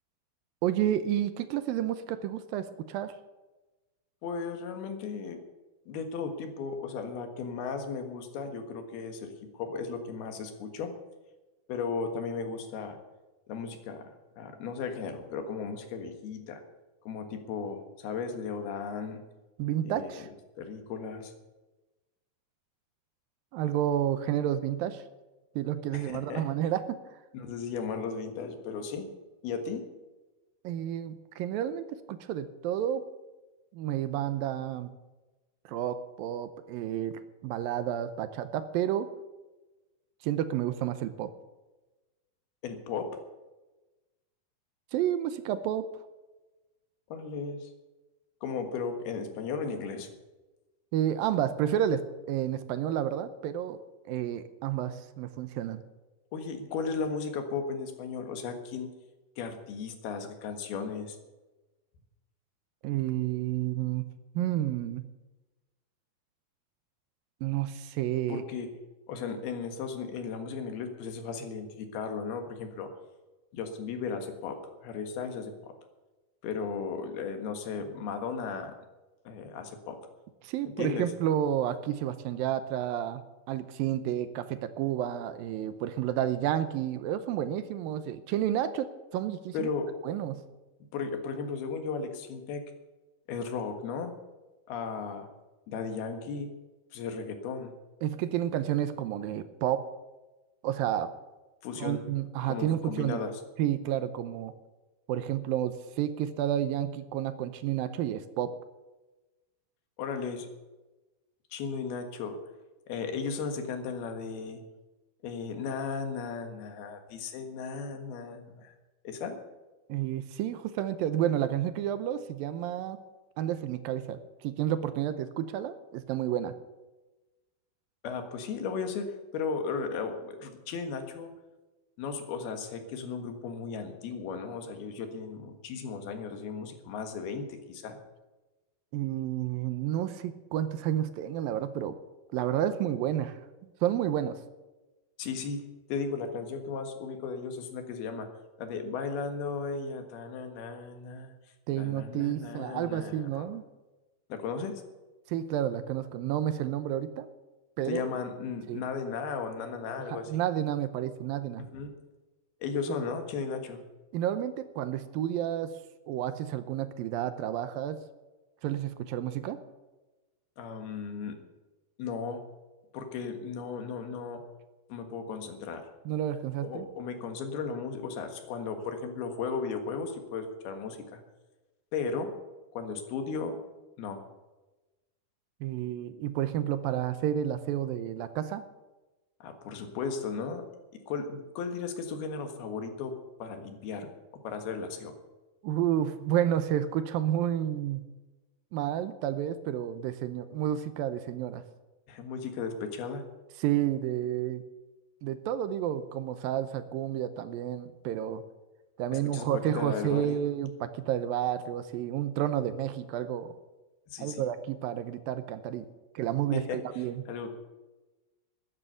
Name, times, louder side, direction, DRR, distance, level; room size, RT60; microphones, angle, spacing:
voice 1, 0.6-3.1 19.6-20.3 23.5-25.0 25.6-27.0 30.6-33.1 33.7-34.9 35.7-39.1 40.2-41.3 44.9-45.9 50.9-53.8 54.1-55.8 62.8-64.1 64.4-65.1 67.4-68.4 80.4-83.2 83.5-89.7 90.0-90.4 98.0-99.9 100.6-101.1 101.8-103.2 103.6-104.5 105.1-108.6 119.9-123.0 123.4-126.5 138.9-142.0 142.3-143.4 143.8-144.4 151.7-153.6 155.3-157.3 157.8-158.0 158.7-158.8 160.1-161.6 162.9-163.0 164.1-165.7 166.1-168.0 168.6-169.6 176.1-176.9 185.6-188.6 195.6-198.0 198.7-201.6 203.6-204.6 205.2-208.4 209.0-213.5 214.2-215.9 216.2-217.3, right 11 dB, 80° right, 12 dB, 2.4 m, -30 dB
voice 2, 4.2-5.4 5.9-10.9 11.7-13.0 13.5-16.6 17.1-19.2 19.8-20.3 20.6-21.3 25.9-26.5 27.3-29.1 29.4-29.9 42.6-43.2 47.1-47.7 48.4-50.1 56.3-58.9 59.4-61.2 68.3-68.7 69.1-72.9 73.5-75.7 76.4-78.7 79.3-80.0 80.6-81.1 89.5-89.9 90.9-92.6 93.3-94.1 94.7-95.3 95.7-96.5 96.9-97.7 101.6-102.0 102.5-103.3 110.0-110.5 111.5-112.4 112.9-114.6 115.2-118.7 119.1-119.4 128.0-131.3 132.0-138.0 145.2-145.6 145.9-148.3 148.6-151.3 151.8-153.5 154.3-154.8 157.9-160.3 161.7-161.9 162.6-163.8 170.6-171.4 172.0-172.4 172.9-174.4 174.9-175.8 176.6-181.2 181.9-182.3 182.8-183.6 184.0-184.2 189.4-190.6 191.1-193.1 193.4-194.1 194.5-195.1 202.1-203.2 209.1-210.4 214.1-214.5 216.5-216.8 217.3-217.6, left 5 dB, 85° left, 6 dB, 3.5 m, -35 dB
13.5 x 9.7 x 8.1 m, 1.1 s
omnidirectional pair, 4.4 m